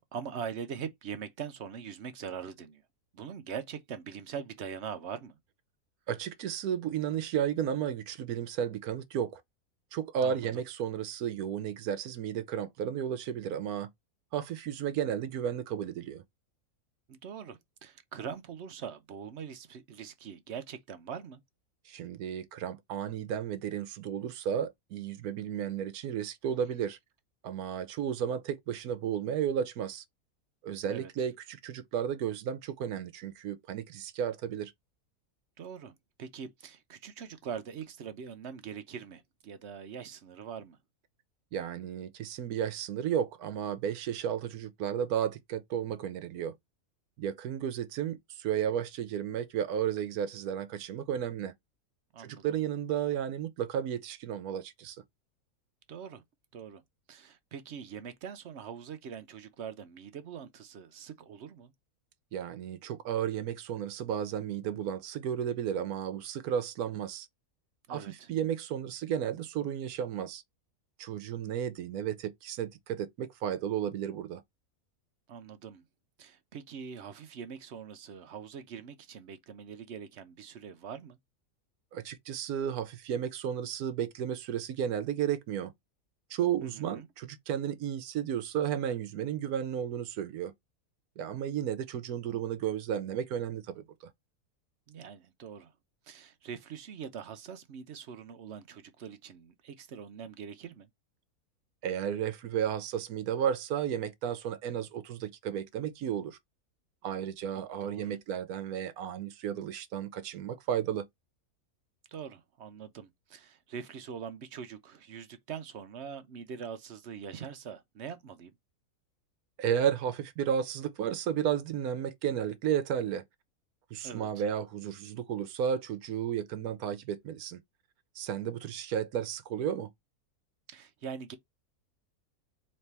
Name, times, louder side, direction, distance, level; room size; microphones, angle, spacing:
voice 1, 0.1-2.8 3.1-5.4 10.2-10.6 17.1-21.4 30.9-31.3 35.6-35.9 36.2-40.8 52.1-52.4 55.9-56.2 56.5-56.8 57.1-61.7 67.9-68.3 75.3-75.8 76.2-81.2 86.6-87.1 94.9-95.7 96.0-100.9 107.5-108.2 112.1-118.5 124.0-124.4 130.7-131.4, right 7 dB, 60° right, 0.8 m, -43 dB
voice 2, 6.1-9.4 9.9-13.9 14.3-16.2 21.9-27.0 27.4-30.0 30.6-34.7 41.5-46.5 47.2-51.5 52.2-55.0 62.3-67.3 67.9-70.4 71.0-74.4 81.9-85.7 86.3-90.5 91.2-93.8 101.8-106.4 107.0-111.0 119.6-123.2 123.9-127.6 128.2-129.9, right 9 dB, 75° right, 1.2 m, -33 dB
4.2 x 3.2 x 3.3 m
omnidirectional pair, 1.6 m